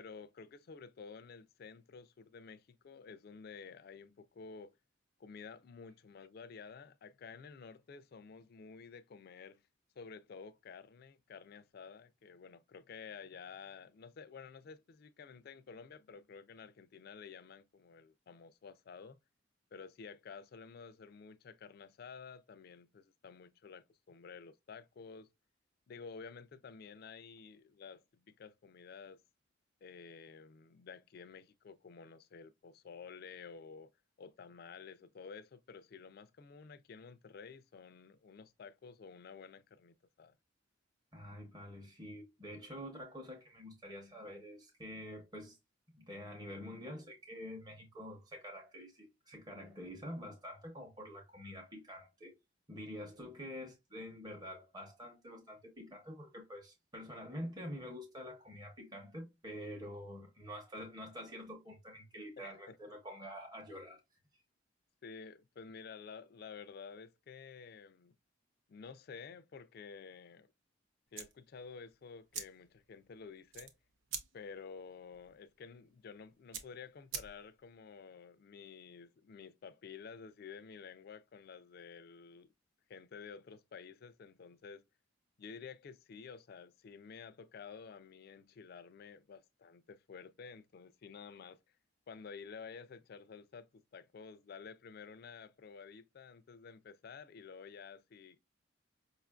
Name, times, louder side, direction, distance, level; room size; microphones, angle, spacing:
voice 1, 0.0-4.8 5.2-9.6 10.0-19.2 19.7-25.3 25.9-29.2 29.8-33.9 34.2-40.4 62.4-62.8 65.0-68.1 68.7-70.5 71.1-73.7 74.3-82.5 82.9-84.8 85.4-91.6 92.1-98.4, left 5 dB, 50° left, 0.3 m, -51 dB
voice 2, 41.1-45.6 45.9-52.4 52.7-64.0, equal, 20° right, 0.8 m, -47 dB
sound 1, 71.1-77.7, right 7 dB, 90° right, 0.7 m, -48 dB
4.9 x 2.4 x 2.2 m
head